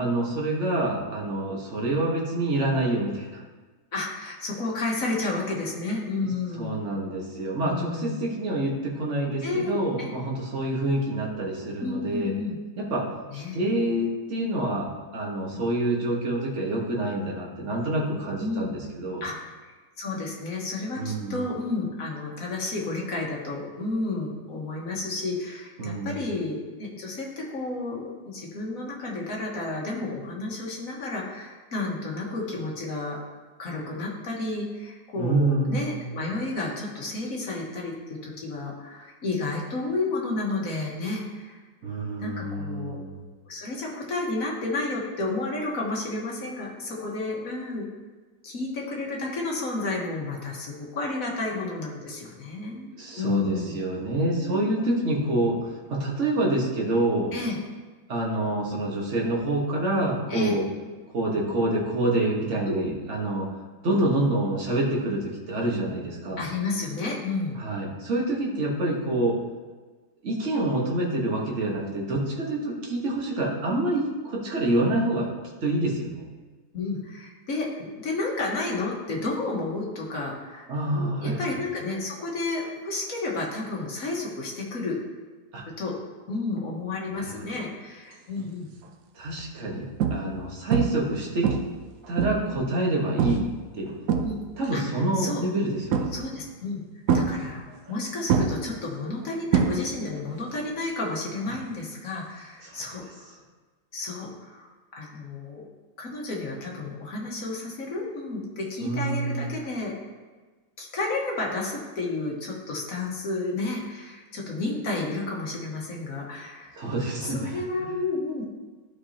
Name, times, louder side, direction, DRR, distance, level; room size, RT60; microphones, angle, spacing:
voice 1, 0.0-3.4 6.2-6.3 6.5-12.3 12.8-13.1 13.3-19.3 21.0-21.4 25.8-26.2 35.2-36.1 41.8-43.2 52.9-57.3 58.1-60.6 61.1-63.5 63.8-66.4 67.6-69.4 70.2-75.3 75.6-76.2 80.7-81.6 85.5-85.6 87.1-87.4 89.1-91.6 92.1-93.9 94.6-96.1 101.5-101.6 102.6-102.8 108.8-109.5 116.7-117.9, right 1 dB, 40° right, -2 dB, 1.5 m, -27 dB
voice 2, 3.9-6.8 7.6-8.3 9.4-10.1 11.8-12.6 13.3-13.6 15.5-15.6 18.4-18.7 19.2-19.3 20.0-33.2 33.6-41.6 42.2-43.0 43.5-47.8 48.4-53.8 54.2-55.0 57.3-57.6 60.3-60.6 62.7-62.9 66.4-67.6 76.7-80.7 80.9-85.0 85.6-85.9 86.3-88.7 90.2-90.4 92.5-92.7 94.2-94.4 94.7-95.4 96.1-96.8 97.1-103.3 103.9-104.7 104.9-105.6 106.0-110.0 110.8-116.7 117.2-118.4, left 3 dB, 50° left, -2 dB, 1.7 m, -31 dB
sound 1, 88.4-88.7 89.3-89.4 90.0-90.4 90.7-91.1 91.4-92.6 93.2-93.5 93.9-94.7 95.9-96.4 97.1-98.0 98.3-100.2 100.4-100.9 102.9-103.0, right 6 dB, 70° right, 0.8 m, -25 dB
12.5 x 5.1 x 2.8 m, 1.3 s
omnidirectional pair, 2.1 m